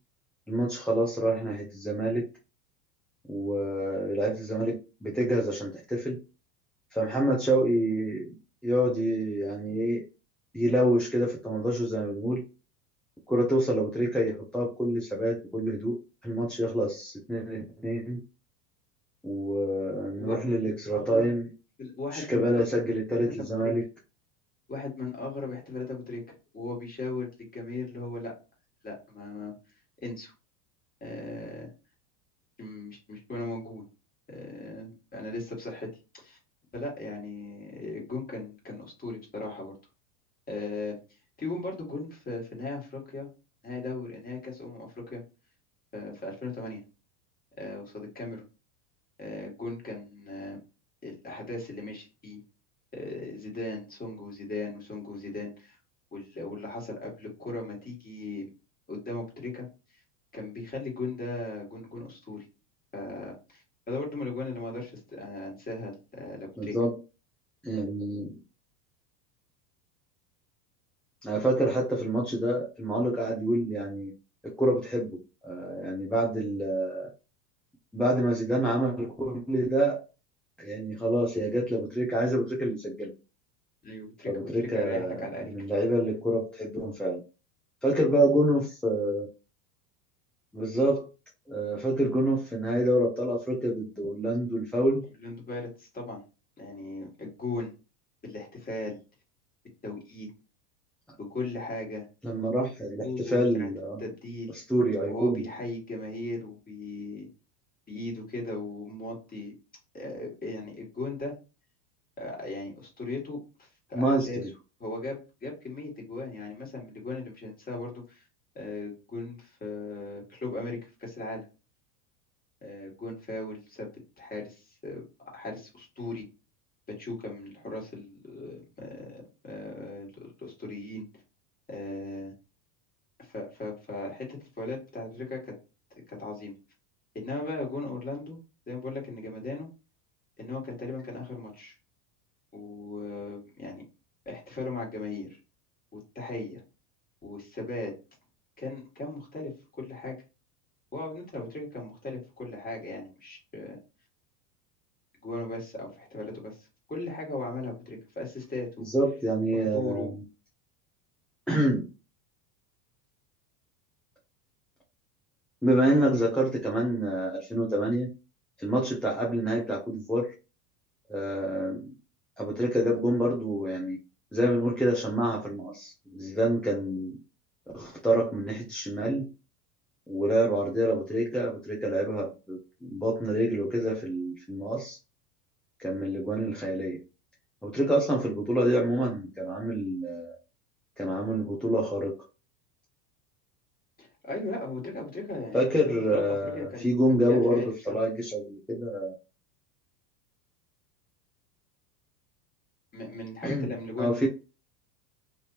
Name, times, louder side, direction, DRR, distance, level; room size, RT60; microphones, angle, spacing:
voice 1, 0.5-2.3 3.3-6.2 6.9-8.3 8.6-10.0 10.5-12.4 13.3-15.9 16.2-18.2 19.2-21.5 22.1-23.8 66.6-67.0 67.6-68.3 71.2-74.1 74.4-77.1 77.9-80.0 80.6-83.1 84.3-87.2 87.8-89.3 90.5-91.1 91.5-95.0 102.2-104.0 104.5-105.5 113.9-114.3 158.8-160.2 161.5-161.9 165.6-168.1 168.6-170.3 171.1-171.8 172.4-174.0 174.3-177.2 177.7-179.3 180.1-185.0 185.8-187.0 187.6-190.3 191.0-192.2 195.5-199.1 203.4-203.7 204.0-204.3, right 1 dB, ahead, -4 dB, 0.6 m, -27 dB
voice 2, 20.9-21.3 21.8-22.6 23.2-23.7 24.7-28.3 28.8-29.5 30.0-30.3 31.0-31.7 32.6-33.8 34.3-36.4 36.7-39.7 40.5-41.0 41.4-43.3 43.6-45.2 45.9-46.8 47.6-48.5 49.2-50.6 51.0-52.4 52.9-55.8 56.1-58.5 58.9-59.7 59.9-60.0 60.3-62.4 62.9-66.8 71.4-71.5 83.8-85.7 95.2-96.2 96.6-97.7 98.2-99.0 99.8-100.3 101.2-102.1 103.0-103.7 104.0-104.5 105.1-107.3 107.9-109.5 109.9-111.3 112.2-114.4 114.8-118.2 118.6-121.5 122.6-123.9 124.2-125.0 125.3-126.2 126.9-131.2 131.7-132.3 133.2-135.5 136.1-136.5 137.1-138.4 138.7-139.7 140.4-141.7 142.5-143.8 144.3-145.4 145.9-146.6 147.2-147.9 148.6-150.2 150.9-153.8 155.2-158.9 159.5-160.1 194.0-195.6 196.1-198.0 202.9-204.2, left 2 dB, 20° left, -1 dB, 1.8 m, -37 dB
3.4 x 2.7 x 2.8 m, 0.30 s
supercardioid pair, 115°, 49 cm